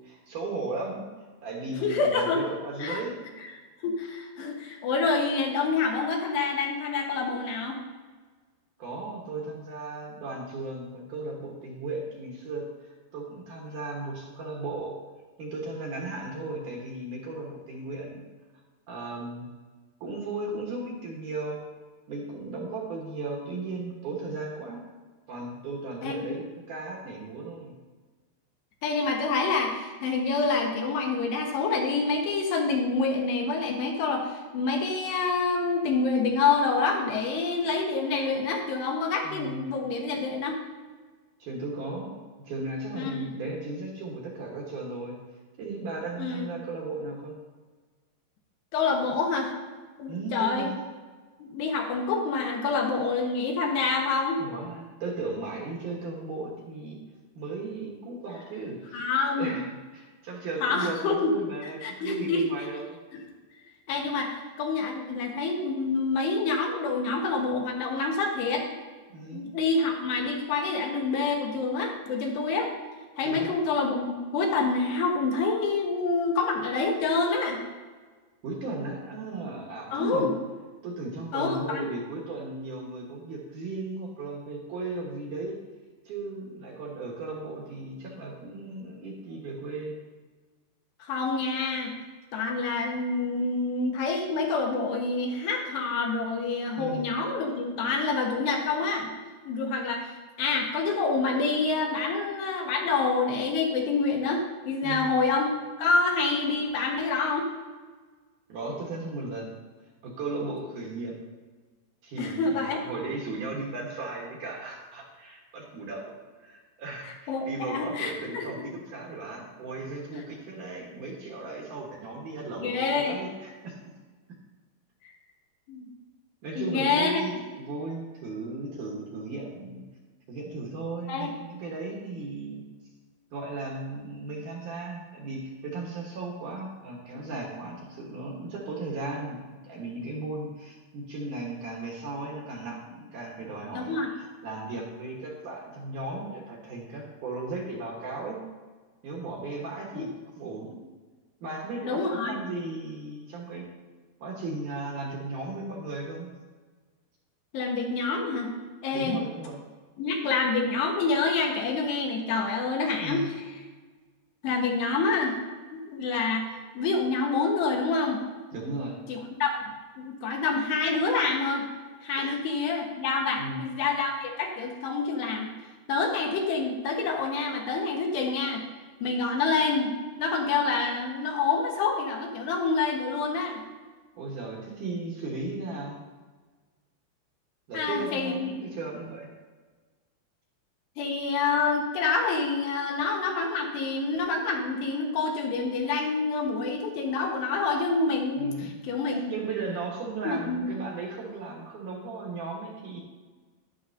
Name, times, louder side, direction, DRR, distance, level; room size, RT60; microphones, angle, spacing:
voice 1, 0.0-3.3 8.8-15.0 15.4-18.3 18.9-19.4 20.0-21.6 22.1-24.8 25.3-26.4 26.7-27.7 39.2-39.6 41.4-45.2 45.6-47.4 50.1-50.7 54.3-57.0 57.4-59.0 59.4-63.0 69.1-69.5 73.2-73.5 78.4-80.3 80.8-85.6 86.0-90.0 96.8-97.1 104.8-105.1 108.5-109.6 110.0-111.2 112.0-123.8 126.4-129.8 130.3-132.6 133.3-148.4 149.0-150.8 151.4-153.7 154.2-156.3 158.9-159.6 163.0-163.3 168.5-169.0 172.2-172.4 173.4-173.7 184.2-186.0 187.7-189.3 198.4-198.7 199.3-203.0, right 3 dB, 60° right, -2 dB, 2.5 m, -36 dB
voice 2, 1.8-2.5 2.8-3.0 3.8-7.8 26.0-26.4 28.8-40.6 42.9-43.2 46.2-46.5 48.7-49.5 50.0-50.7 51.4-54.4 58.9-59.5 60.6-61.3 61.8-62.5 63.1-63.2 63.9-68.6 69.3-72.7 73.2-77.6 79.9-80.3 81.3-81.9 91.0-91.9 92.3-99.1 99.5-100.1 100.4-105.5 105.8-107.4 112.2-112.8 117.0-118.6 122.6-123.1 125.7-125.9 126.6-127.2 131.1-131.3 143.7-144.1 149.9-150.0 151.8-152.4 157.5-158.5 158.8-159.2 160.0-163.2 164.4-165.4 165.7-166.5 166.7-168.2 169.1-169.5 170.0-171.7 172.0-175.5 175.9-178.6 179.0-179.9 180.2-183.6 187.7-188.5 191.0-199.2 200.2-200.7, left 4 dB, 85° left, 2 dB, 3.5 m, -27 dB
12.0 x 12.0 x 2.7 m, 1.4 s
omnidirectional pair, 4.7 m